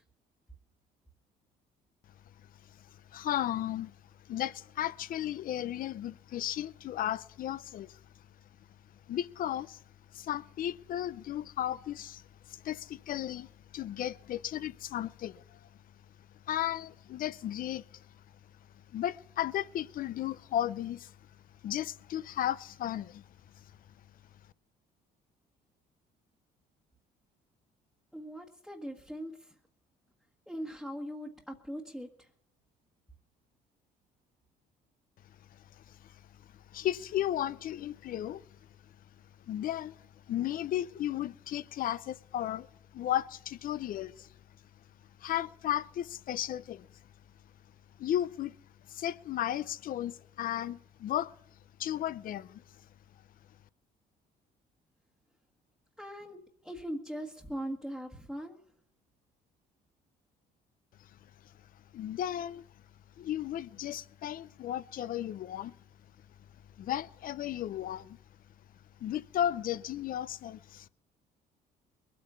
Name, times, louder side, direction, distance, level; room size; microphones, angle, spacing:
voice 1, 3.1-3.9 4.3-8.0 9.1-9.8 10.1-15.7 16.5-18.0 18.9-21.1 21.6-23.2 35.9-36.2 36.7-38.4 39.5-40.0 40.3-42.7 42.9-44.3 45.2-46.9 48.0-48.5 48.9-51.4 51.8-52.6 61.9-62.6 63.2-65.8 66.8-68.2 69.0-70.9, left 12 dB, 55° left, 0.7 m, -34 dB
voice 2, 28.1-29.5 30.5-32.3 56.0-58.6, equal, ahead, 1.5 m, -40 dB
22.0 x 8.6 x 5.6 m
cardioid pair, 110°, 17 cm